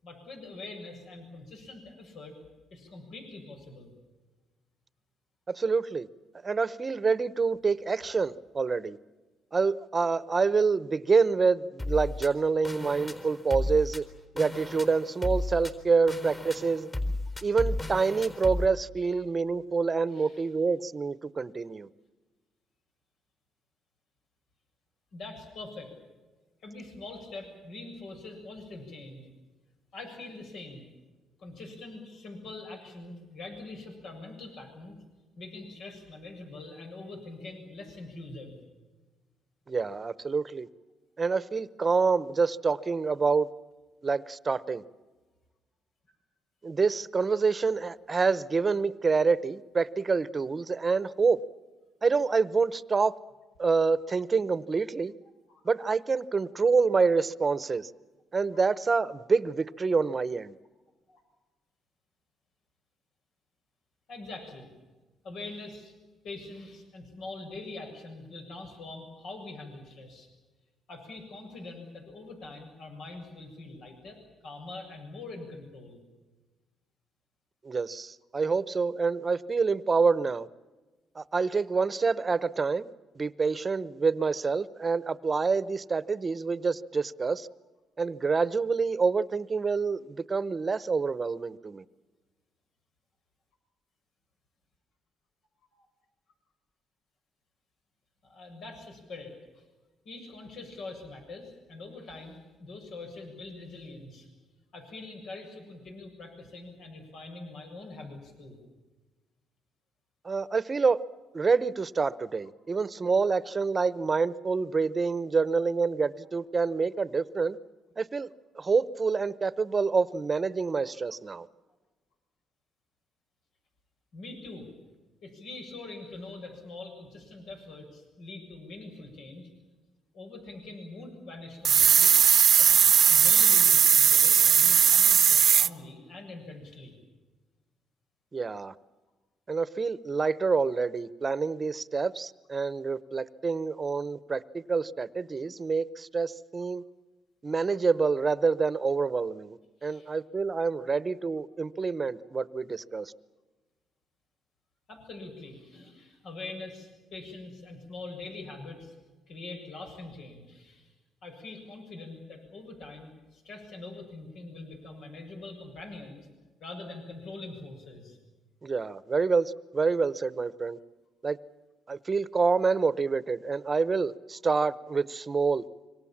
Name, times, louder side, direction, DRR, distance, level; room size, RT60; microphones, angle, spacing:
voice 1, 0.0-2.4 2.7-3.9 20.1-20.4 25.1-25.9 26.6-29.3 29.9-30.9 31.4-34.9 35.4-38.6 55.5-55.6 61.1-61.2 64.1-64.7 65.2-65.9 66.2-70.3 70.9-76.0 95.7-95.9 98.2-99.6 100.1-104.3 104.7-108.6 124.1-124.7 125.2-129.5 130.1-132.2 132.6-132.8 133.1-137.0 149.8-150.1 154.9-159.0 159.3-160.9 161.2-166.3 166.6-168.2, left 2 dB, 70° left, 4 dB, 7.2 m, -44 dB
voice 2, 5.5-6.1 6.4-9.0 9.5-14.0 14.3-16.9 17.4-21.9 39.7-40.7 41.2-43.5 44.0-44.8 46.6-51.4 52.0-53.1 53.6-55.1 55.6-57.9 58.3-60.5 77.6-80.5 81.1-87.5 88.0-91.8 110.2-111.0 111.3-117.6 118.0-118.3 118.5-121.5 138.3-138.7 139.5-146.8 147.4-153.1 168.6-170.8 171.2-171.4 171.9-175.7, right 4 dB, 30° right, 16 dB, 1.0 m, -27 dB
sound 1, 11.8-18.7, left 2 dB, 25° left, 4.0 m, -34 dB
sound 2, 131.6-135.7, right 8 dB, 60° right, 0.8 m, -19 dB
26.5 x 24.5 x 7.4 m, 1.2 s
cardioid pair, 90°, 0 cm